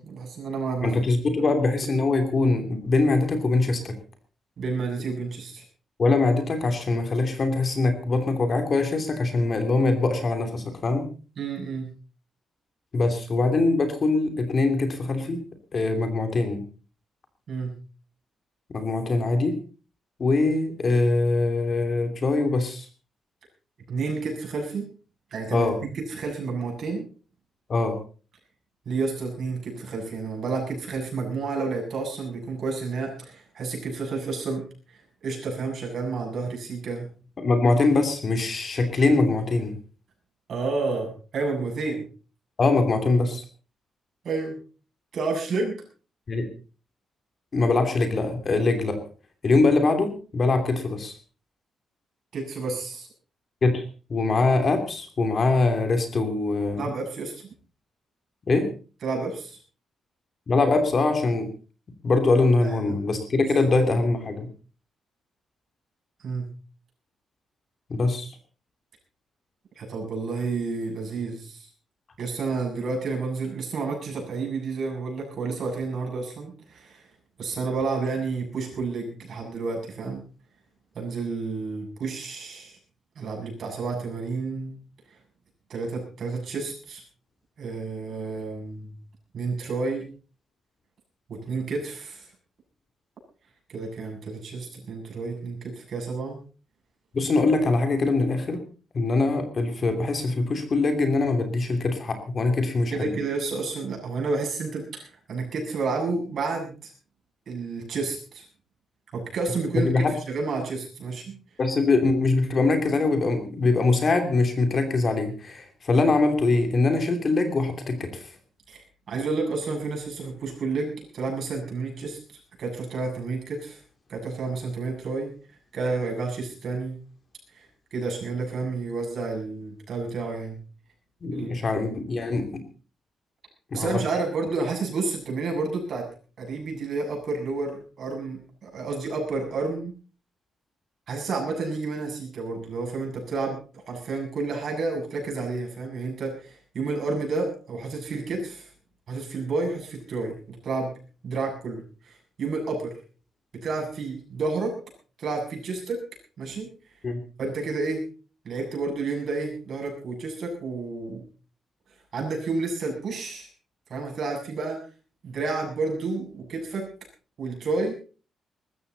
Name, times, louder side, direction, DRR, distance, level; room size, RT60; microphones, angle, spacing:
voice 1, 0.0-1.0 1.4-1.5 4.6-5.6 11.4-11.9 17.5-17.7 23.9-24.9 25.3-27.1 28.9-37.1 40.5-42.0 44.2-44.6 45.1-45.8 52.3-53.1 56.8-57.4 59.0-59.6 62.6-63.0 66.2-66.5 69.8-71.7 72.2-77.0 77.4-80.2 80.9-82.8 83.2-84.8 85.7-87.0 87.6-88.9 89.3-90.1 91.3-92.3 93.7-96.4 102.9-106.9 107.5-108.5 109.1-111.4 118.7-122.2 122.6-123.8 124.1-125.4 125.7-127.0 127.5-130.6 131.3-131.7 133.7-136.1 136.4-139.9 141.1-148.7 149.1-150.9 151.2-152.9 153.5-154.8 155.2-156.0 156.4-156.7 157.4-158.0 158.4-161.2 162.1-163.5 163.9-164.8 165.2-166.9 167.4-167.9, right 3 dB, 55° right, 1 dB, 7.6 m, -30 dB
voice 2, 0.8-4.0 6.0-11.1 12.9-15.4 15.7-16.6 18.7-19.5 20.2-22.9 25.5-25.8 27.7-28.0 37.4-39.7 42.6-43.4 46.3-46.5 47.5-49.0 49.4-51.2 53.6-53.8 54.1-56.9 58.5-58.7 60.5-61.5 62.0-64.5 67.9-68.3 97.1-98.6 98.9-103.1 109.8-110.1 111.6-118.3 131.2-132.6 133.7-134.0 157.0-157.2, left 3 dB, 35° left, 6 dB, 2.9 m, -23 dB
21.0 x 14.0 x 4.1 m, 0.37 s
wide cardioid pair, 155°, 0 cm